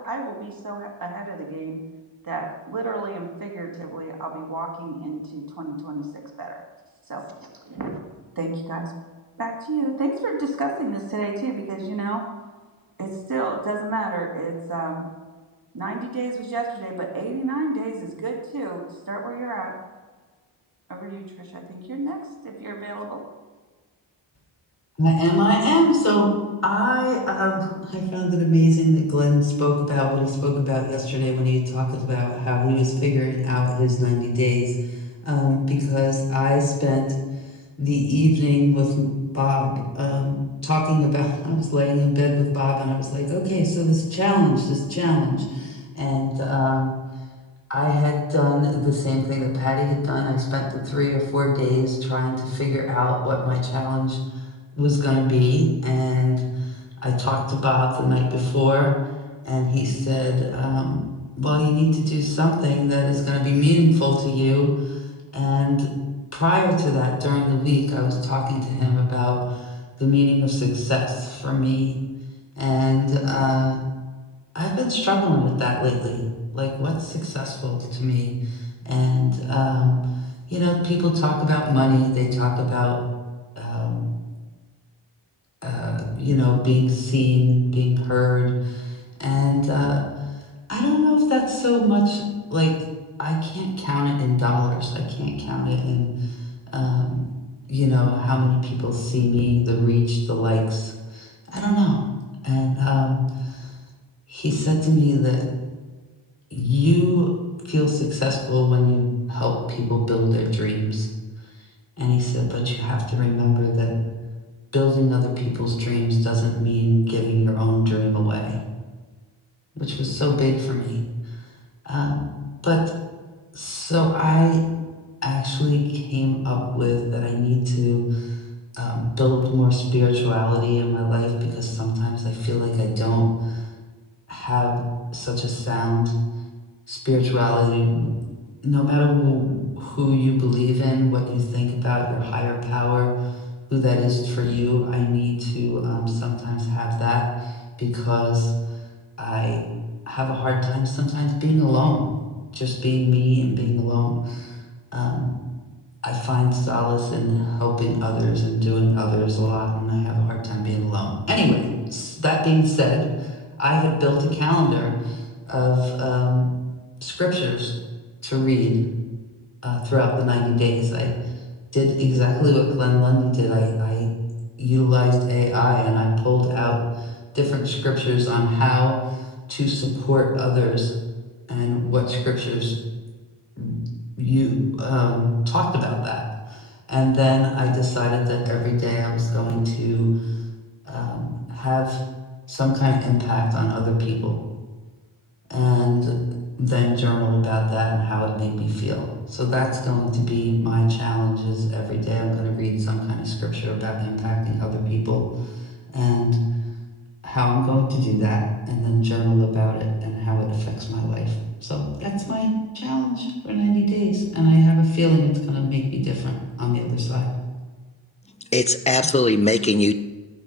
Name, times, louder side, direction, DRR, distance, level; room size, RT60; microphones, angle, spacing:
voice 1, 0.0-1.8 2.2-6.1 6.4-6.6 7.1-7.2 7.6-7.9 8.4-8.9 9.4-12.2 13.0-15.1 15.7-19.7 20.9-23.2, right 2 dB, 45° right, 2 dB, 2.0 m, -29 dB
voice 2, 25.0-26.3 26.6-37.0 37.8-39.1 39.3-46.9 47.7-54.2 54.8-58.9 59.4-61.0 61.4-65.0 65.3-65.9 66.3-71.9 72.6-73.8 74.5-80.0 80.5-83.0 83.6-84.1 85.6-90.0 90.7-92.2 92.5-92.7 93.2-97.1 97.7-102.0 102.4-103.7 104.3-105.4 106.5-107.3 107.7-111.1 112.0-113.9 114.7-118.6 119.7-121.0 121.8-122.3 122.6-122.8 123.5-124.6 125.2-128.4 128.7-133.7 134.3-134.8 135.1-136.1 136.9-138.1 138.6-143.4 143.7-148.5 149.2-149.6 150.1-152.1 152.5-154.6 154.9-155.3 156.0-166.5 167.0-167.7 168.2-168.8 169.6-171.1 171.7-174.1 174.6-180.9 181.5-182.7 183.6-183.7 184.2-186.2 186.5-190.4 190.8-192.0 192.5-194.4 195.5-196.1 196.6-206.4 207.2-217.3, left 2 dB, 30° left, 0 dB, 3.4 m, -21 dB
voice 3, 218.4-219.9, left 2 dB, 15° left, 11 dB, 0.6 m, -20 dB
14.0 x 6.0 x 5.7 m, 1.3 s
wide cardioid pair, 90°, 49 cm